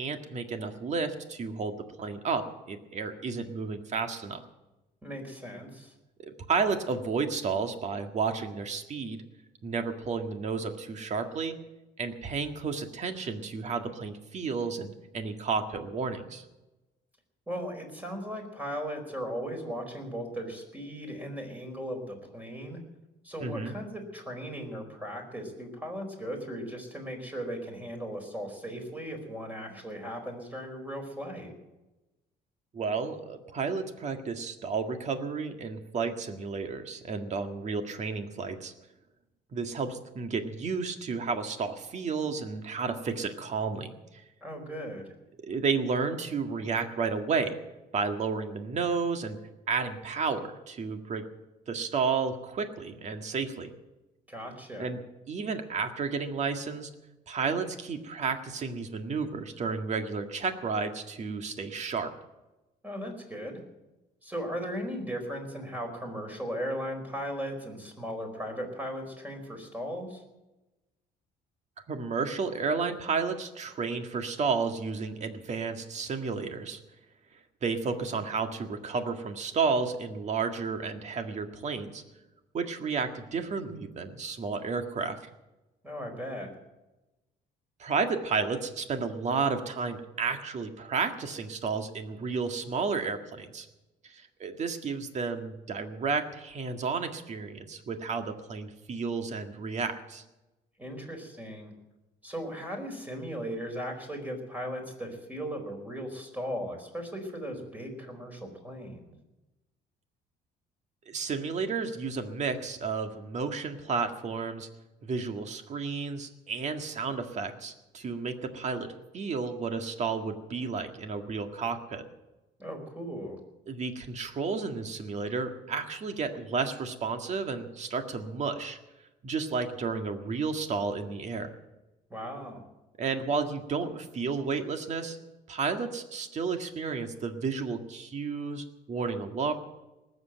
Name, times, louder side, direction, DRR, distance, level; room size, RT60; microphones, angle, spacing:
voice 1, 0.0-4.4 6.2-9.2 9.6-11.6 12.0-16.4 23.4-23.7 32.7-38.7 39.5-43.9 45.4-47.6 47.9-49.4 49.7-51.2 51.7-53.7 54.8-55.0 55.3-56.9 57.3-62.1 71.9-76.8 77.6-82.0 82.5-85.2 87.8-93.7 94.0-100.2 111.1-114.7 115.0-118.9 119.1-122.1 123.7-128.8 129.2-131.5 133.0-135.2 135.5-139.5, right 5 dB, 45° right, 6 dB, 1.8 m, -32 dB
voice 2, 5.0-5.9 17.5-22.8 23.2-31.5 44.4-45.1 54.3-54.9 62.8-63.6 64.2-70.2 85.8-86.5 100.8-101.7 102.2-109.1 122.6-123.4 132.1-132.6, equal, 10° right, 3 dB, 4.6 m, -37 dB
19.5 x 8.2 x 9.0 m, 1.0 s
cardioid pair, 110°, 17 cm